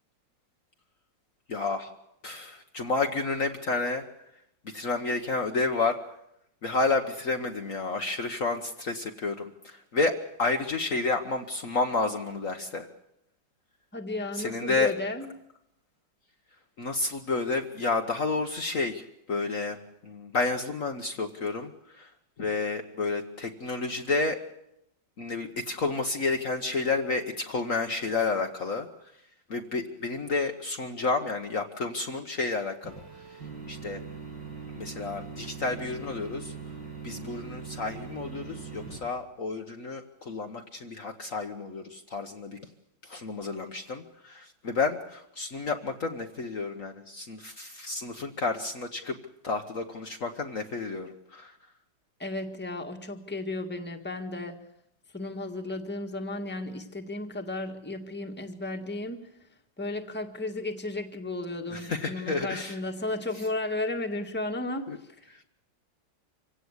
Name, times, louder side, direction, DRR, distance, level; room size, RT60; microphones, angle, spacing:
voice 1, 1.5-1.9 2.2-4.0 4.7-6.0 6.6-12.9 14.4-14.9 16.8-19.8 20.0-21.7 22.0-22.1 22.4-24.4 25.2-28.9 29.5-32.9 33.7-34.0 34.8-36.5 37.0-42.6 43.0-49.2 49.4-51.5 61.7-62.8 64.9-65.0, left 3 dB, 50° left, 4 dB, 1.5 m, -30 dB
voice 2, 13.9-15.3 52.2-54.6 55.1-59.2 59.8-64.9, left 2 dB, 5° left, 3 dB, 1.6 m, -34 dB
sound 1, 32.8-39.0, right 5 dB, 85° right, 6.4 m, -41 dB
25.5 x 16.5 x 8.1 m, 0.82 s
omnidirectional pair, 2.0 m